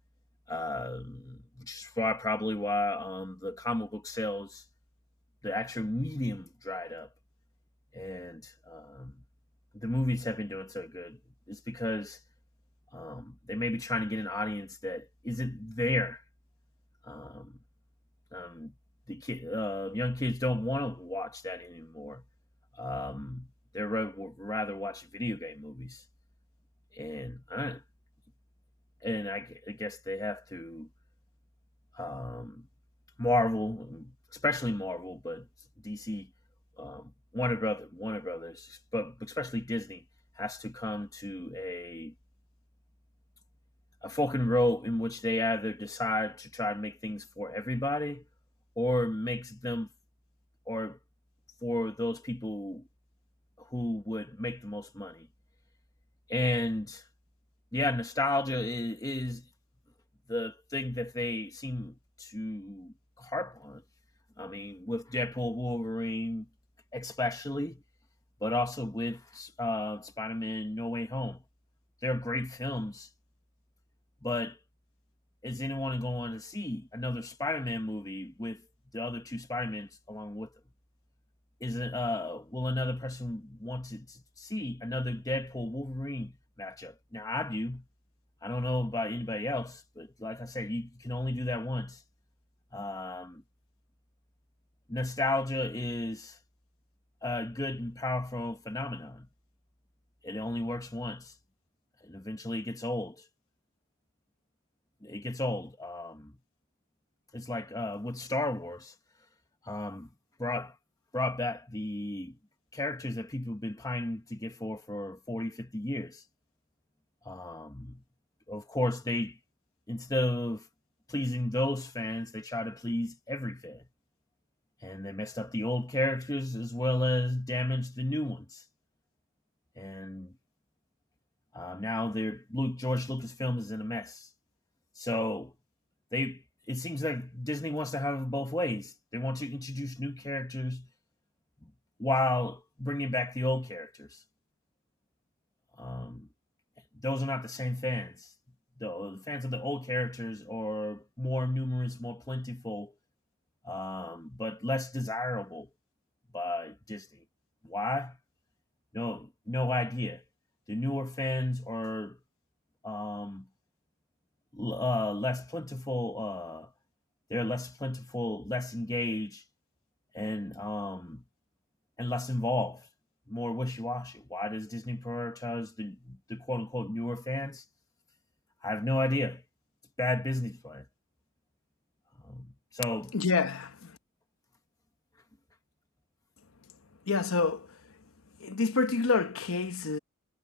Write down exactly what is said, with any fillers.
um, which is why probably why um, the comic book sales, the actual medium dried up, and um, the movies have been doing so good. It's because um, they may be trying to get an audience that isn't there. Um, um, the kid, uh, young kids don't want to watch that anymore. Um, they're ra- rather watch video game movies, and I, and I, gu- I guess they have to um, Marvel, especially Marvel, but D C, um, Warner Brother, Warner Brothers, but especially Disney has to come to a a forking road in which they either decide to try to make things for everybody, or makes them, or for those people who would make the most money. And yeah, nostalgia is, is the thing that they seem to harp on. I mean, with Deadpool, Wolverine, especially, but also with uh, Spider-Man: No Way Home. They're great films, but is anyone going to see another Spider-Man movie with the other two Spider-Mans along with them? Is it uh will another person want to to see another Deadpool Wolverine matchup? Now I do. I don't know about anybody else, but like I said, you can only do that once. Um, Nostalgia is a good and powerful phenomenon. It only works once, and eventually it gets old. It gets old. Um, it's like uh, with Star Wars, um, brought brought back the characters that people have been pining to get for for forty, fifty years. Um, of course, they, instead of pleasing those fans, they try to please every fan, and they messed up the old characters as well as damaged the new ones. And um, now their Luke George Lucasfilm is in a mess. So they it seems like Disney wants to have it both ways. They want to introduce new characters while bringing back the old characters. Um, those are not the same fans. The, the fans of the old characters are more numerous, more plentiful, um, but less desirable by Disney. Why? No, no idea. The newer fans are um, l- uh, less plentiful. Uh, they're less plentiful, less engaged, and um, and less involved, more wishy washy. Why does Disney prioritize the the quote unquote newer fans? I have no idea. It's a bad business plan. Um, so Yeah, yeah. So in these particular cases,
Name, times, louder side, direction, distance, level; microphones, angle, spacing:
voice 1, 0.5-4.6 5.4-7.1 7.9-9.2 9.7-11.2 11.5-12.2 12.9-16.2 17.0-17.6 18.3-18.7 19.1-22.2 22.7-23.5 23.7-26.0 26.9-27.8 29.0-30.9 31.9-32.7 33.2-35.5 35.8-36.3 36.8-40.0 40.4-42.1 44.0-48.2 48.8-49.9 50.7-51.0 51.6-52.8 53.6-55.3 56.3-57.0 57.7-59.5 60.3-63.8 64.4-66.5 66.9-67.8 68.4-71.4 72.0-73.1 74.2-74.6 75.4-78.6 78.9-80.5 81.6-87.8 88.4-92.0 92.7-93.4 94.9-96.4 97.2-99.3 100.2-101.3 102.0-103.2 105.0-106.3 107.3-108.9 109.6-110.1 110.4-110.8 111.1-112.4 112.7-116.2 117.2-118.0 118.5-119.4 119.9-120.7 121.1-123.8 124.8-128.6 129.8-130.3 131.5-134.3 135.0-135.5 136.1-136.4 136.7-140.9 142.0-144.2 145.8-146.3 146.9-148.3 148.8-152.9 153.6-155.7 156.3-157.2 157.6-158.2 158.9-160.2 160.7-162.2 162.8-163.5 164.5-166.7 167.3-169.4 170.1-171.2 172.0-172.9 173.3-177.6 178.6-179.4 180.0-180.9 182.2-183.1, left 1 dB, 15° left, 1.1 m, -33 dB
voice 2, 183.1-184.0 187.1-187.7 188.4-190.0, left 4 dB, 85° left, 0.9 m, -28 dB
head